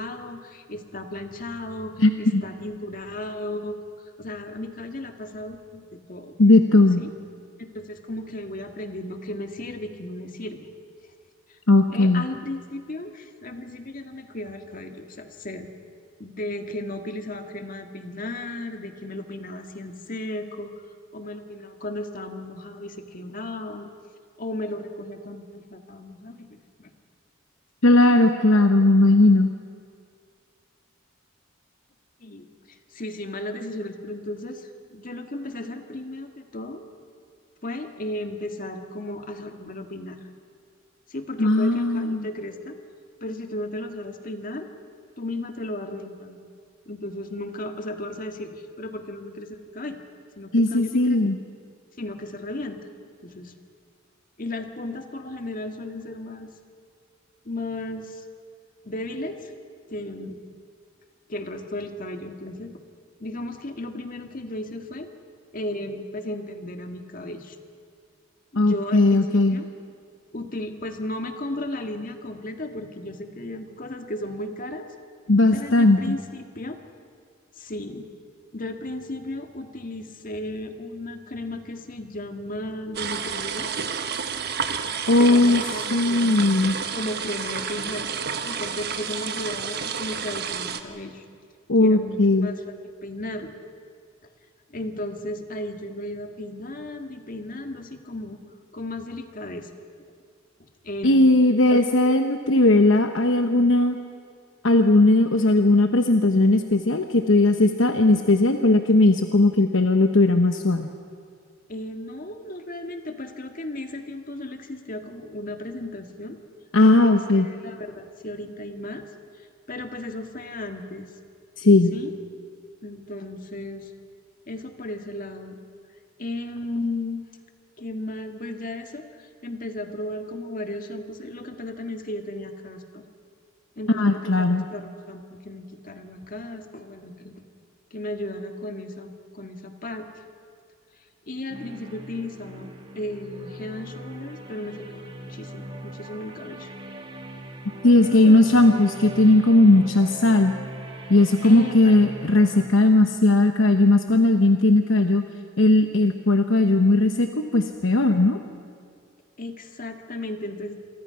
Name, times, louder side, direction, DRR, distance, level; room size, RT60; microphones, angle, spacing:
voice 1, 0.0-3.8 4.2-6.3 7.0-7.1 7.6-10.7 11.5-11.6 11.9-15.7 16.2-20.7 21.1-23.9 24.4-26.9 27.9-28.2 32.2-36.8 37.6-40.2 41.1-42.8 43.2-44.7 45.2-46.5 46.9-50.0 50.4-51.3 52.0-52.9 53.2-53.5 54.4-56.5 57.5-58.2 58.8-59.5 59.9-60.4 61.3-62.7 63.2-65.1 65.5-67.6 68.5-69.7 70.3-74.9 75.5-76.8 77.6-78.1 78.5-83.7 85.2-86.5 86.9-88.1 88.4-91.2 91.8-93.5 94.7-98.4 98.7-99.7 100.8-101.2 101.7-101.9 111.7-116.4 116.9-119.1 119.7-121.1 121.9-122.1 122.8-123.9 124.5-125.6 126.2-127.3 127.8-133.0 133.8-137.4 137.9-140.1 141.3-142.7 143.0-146.7 148.0-148.4 151.4-151.9 159.4-160.8, left 1 dB, 45° left, 6 dB, 1.8 m, -35 dB
voice 2, 2.0-2.4 6.4-7.0 11.7-12.2 27.8-29.5 41.4-42.2 50.5-51.4 68.6-69.6 75.3-76.1 85.1-85.6 85.9-86.8 91.7-92.5 101.0-104.0 104.6-110.9 116.7-117.5 121.6-121.9 133.9-134.6 147.8-150.5 151.1-155.2 155.6-158.4, left 2 dB, 75° left, 6 dB, 1.0 m, -18 dB
sound 1, 82.9-90.8, right 6 dB, 55° right, 1.3 m, -30 dB
sound 2, 141.5-152.7, right 1 dB, 25° right, 2.0 m, -40 dB
28.5 x 23.5 x 5.7 m, 2.2 s
head